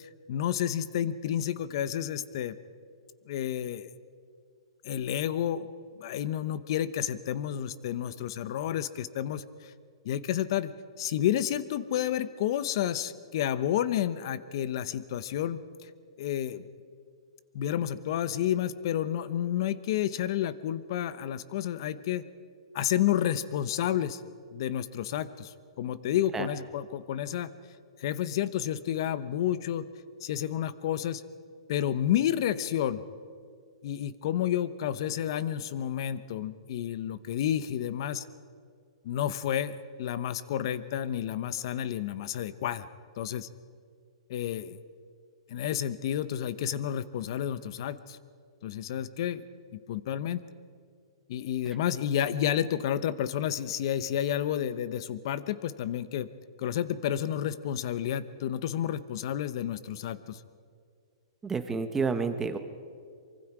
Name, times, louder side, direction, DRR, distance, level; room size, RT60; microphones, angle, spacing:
voice 1, 0.0-2.5 3.3-3.9 4.8-5.7 6.0-9.7 10.0-15.9 16.2-16.6 17.5-22.3 22.7-24.2 24.5-27.5 28.0-29.9 30.2-31.2 31.7-33.0 33.8-38.2 39.0-42.9 43.2-43.5 44.3-44.8 45.5-48.2 48.6-49.4 49.7-50.4 51.3-56.3 56.6-60.4, left 10 dB, 55° left, 15 dB, 1.0 m, -30 dB
voice 2, 61.4-62.6, right 5 dB, 10° right, 8 dB, 1.2 m, -29 dB
24.5 x 24.0 x 4.9 m, 2.3 s
hypercardioid pair, 150°, 3 cm